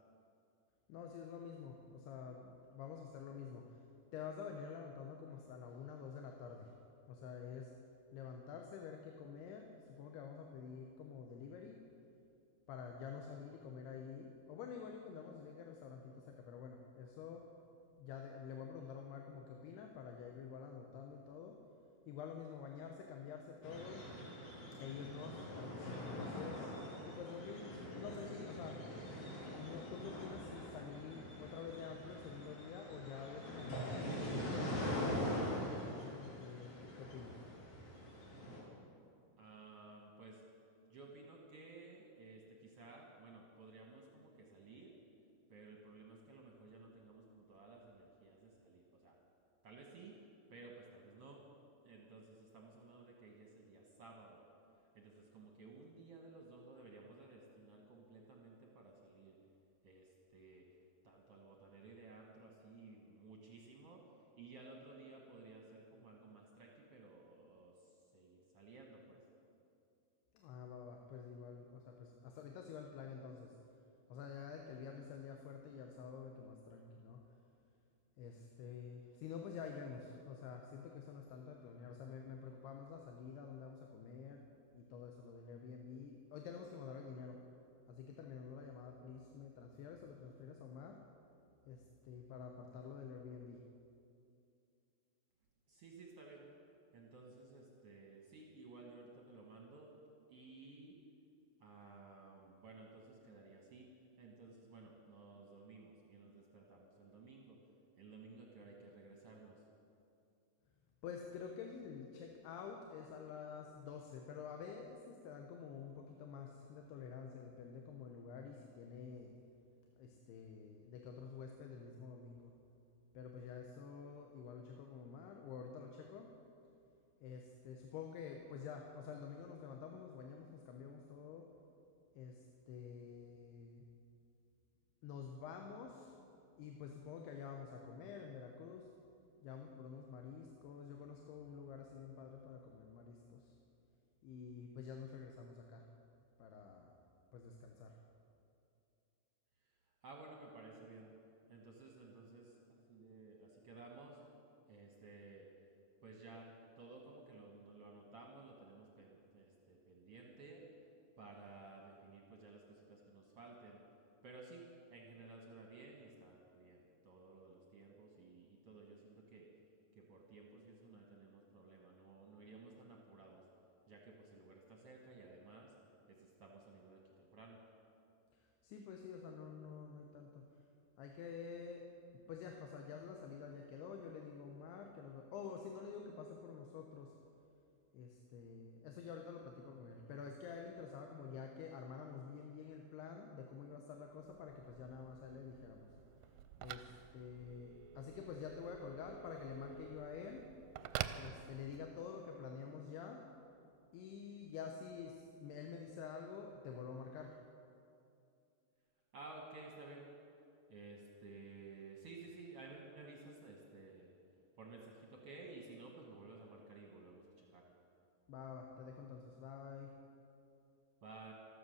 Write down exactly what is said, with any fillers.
No, sí es lo mismo, o sea, vamos a hacer lo mismo. Te vas a venir levantando como hasta la una, dos de la tarde. O sea, es levantarse, ver qué comer. Supongo que vamos a pedir como delivery para ya no salir y comer ahí. O bueno, igual encontramos bien que restaurantitos acá, pero bueno, eso ya de, le voy a preguntar a Omar como qué opina para ya ir igual anotando y todo. Igual lo mismo, bañarse, cambiarse todo e irnos. No sé si, o sea, no sé qué opinas si salir otra vez de amplio el segundo día o ya de ¿qué opinas? Ah, pues yo opino que este, quizá, bueno, podríamos como que salir, pero el problema es que a lo mejor ya no tengamos como todas las energías de salir. O sea, tal vez sí, pero pues tal vez no. Entonces estamos hablando de que ya es el día sábado. Entonces como que un día de los dos lo deberíamos de destinar completamente para salir, este, tanto al botanero y de antro así muchísimo, y ya el otro día podría ser como algo más tranqui, pero seguir saliendo pues. Ah, va, va, pues igual, o sea, pues hasta ahorita sí va el plan entonces. O sea, ya de que el viernes sea el día fuerte y el sábado de que más tranqui, ¿no? Este, si no, pues ya iremos. O sea, siento que eso no es tanto de planear. O sea, me, me preocupa más la salida, dónde vamos a comer y todo eso, lo del Airbnb. Hoy tenemos que mandar el dinero, así que terminando la llamada, please me transfieres o le transfieres a Omar, este, para apartarlo del Airbnb. Sí, sí, está bien. Entonces, este, sí, igual yo ahorita te lo mando y, ah, bueno, entonces quedaría así. Entonces, bueno, nos dormimos y nos despertamos el domingo. El domingo, ¿a qué hora hay que regresarnos? Pues creo que el check out es a las doce, pero a veces te dan como un poquito más de tolerancia, depende como el lugar y si tiene, este, de que otros huéspedes el mismo domingo. Pero pues ya eso igual lo checo con Omar, o ahorita lo checo. Este, supongo que pues ya, o sea, el domingo nos levantamos, nos bañamos, nos cambiamos todo, este, nos vamos y pues supongo que allá vamos a comer en Veracruz. Ya vamos por unos mariscos. Yo conozco un lugar así bien padre para comer mariscos. Y pues ya nos regresamos acá para pues descansar. Ah, bueno, me parece bien. Entonces, entonces así, de, así quedamos. Este, pues ya todo como que lo, lo anotamos, lo tenemos este, pendiente para definir pues ya las cositas que nos falten. Pero sí, en general suena bien y está bien todo lo de los tiempos y, y todo. Yo siento que, que por tiempos y eso no tenemos problema, no, no iríamos tan apurados, ya que pues el lugar está cerca y además pues, estamos saliendo de aquí temprano. Sí, pues sí, o sea, no, no, no hay tanto. Hay que, pues ya, o sea, ya la salida ya quedó. Yo le digo a Omar que nos va. Oh, si no le digo que pase por nosotros. Este, eso ya ahorita lo platico con él. Pero es que a él le interesaba como ya que armáramos bien, bien el plan de cómo iba a estar la cosa para que pues ya nada más a él le dijéramos. Este, así que pues ya te voy a colgar para que le marque yo a él, este, le diga todo lo que planeamos ya y ya si él me dice algo te vuelvo a marcar. Ah, ok, está bien. Este, sí, sí, sí, a mí me avisas este, por mensajito que y si no pues me vuelves a marcar y volvemos a checar. Va, va, te dejo entonces, bye. Bye.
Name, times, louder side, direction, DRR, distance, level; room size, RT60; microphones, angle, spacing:
voice 1, 0.9-3.8 4.1-6.7 7.1-7.7 8.1-11.8 12.7-17.5 18.0-21.6 22.1-24.0 24.7-26.6 27.0-28.8 29.5-37.4 70.3-73.6 74.1-77.2 78.2-87.4 87.9-91.0 91.7-93.6 111.0-119.3 120.0-122.5 123.1-126.3 127.2-131.5 132.2-133.9 135.0-136.1 136.6-138.9 139.4-143.6 144.2-145.8 146.4-146.9 147.3-148.0 178.6-180.4 181.0-181.8 182.3-187.1 187.9-195.9 196.6-200.5 201.1-203.3 203.9-207.4 218.3-219.9, left 6 dB, 85° left, 2 dB, 3.0 m, -49 dB
sound 1, 23.6-38.6, equal, 60° left, 5.2 m, -43 dB
voice 2, 39.4-40.4 40.9-44.9 45.5-49.1 49.6-50.2 50.5-51.4 51.8-54.4 54.9-59.4 59.8-60.6 61.0-64.0 64.4-69.2 95.7-96.4 96.9-99.9 100.3-101.0 101.6-103.9 104.2-107.6 108.0-109.6 150.0-151.1 151.5-154.2 154.7-155.5 156.0-160.6 161.2-163.8 164.2-169.5 169.9-173.4 173.9-175.7 176.1-177.6 209.1-210.0 210.7-214.1 214.6-217.6 221.0-221.3, right 3 dB, 65° right, 0 dB, 1.5 m, -56 dB
Telephone, 194.2-202.1, right 9 dB, 80° right, 2.2 m, -49 dB
14.5 x 13.0 x 6.4 m, 2.6 s
omnidirectional pair, 4.6 m